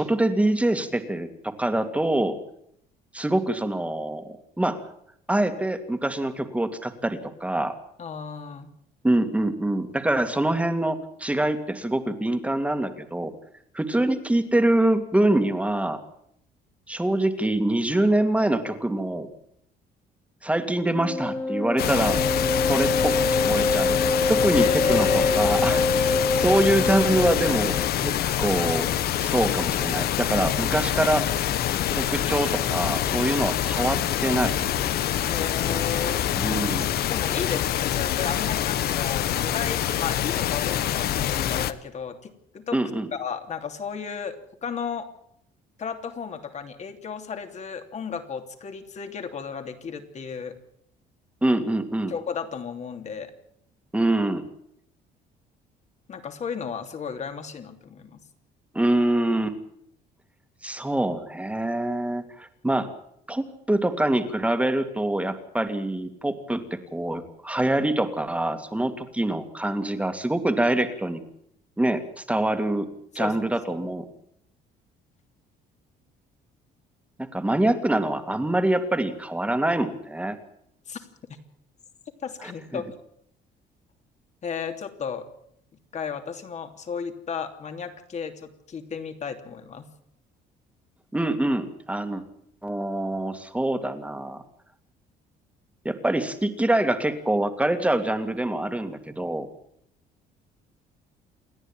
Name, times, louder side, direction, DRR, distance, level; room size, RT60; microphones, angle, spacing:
voice 1, 0.0-2.4 3.1-4.8 5.3-7.7 9.0-13.3 13.7-16.0 16.9-19.3 20.4-22.2 22.6-24.0 24.3-25.1 25.4-28.9 29.2-31.2 31.9-34.7 36.4-36.9 42.7-43.1 51.4-52.1 53.9-54.4 58.7-59.5 60.6-62.9 63.3-71.2 71.8-72.9 73.1-74.0 77.2-80.4 82.4-82.8 91.1-92.2 92.6-94.4 95.8-99.5, right 1 dB, 5° right, 7 dB, 2.3 m, -25 dB
voice 2, 8.0-8.7 24.5-25.5 35.3-36.2 37.1-42.8 43.1-45.1 45.8-50.6 52.1-53.3 56.1-58.2 73.1-73.3 73.8-73.9 80.9-81.1 82.2-82.8 84.4-85.3 85.9-89.9, left 6 dB, 45° left, 6 dB, 3.0 m, -33 dB
Wind instrument woodwind instrument, 20.9-27.9, left 2 dB, 10° left, 1.3 m, -25 dB
sound 1, 21.8-41.7, left 11 dB, 65° left, 1.1 m, -26 dB
28.5 x 10.5 x 9.0 m, 0.72 s
cardioid pair, 110°, 17 cm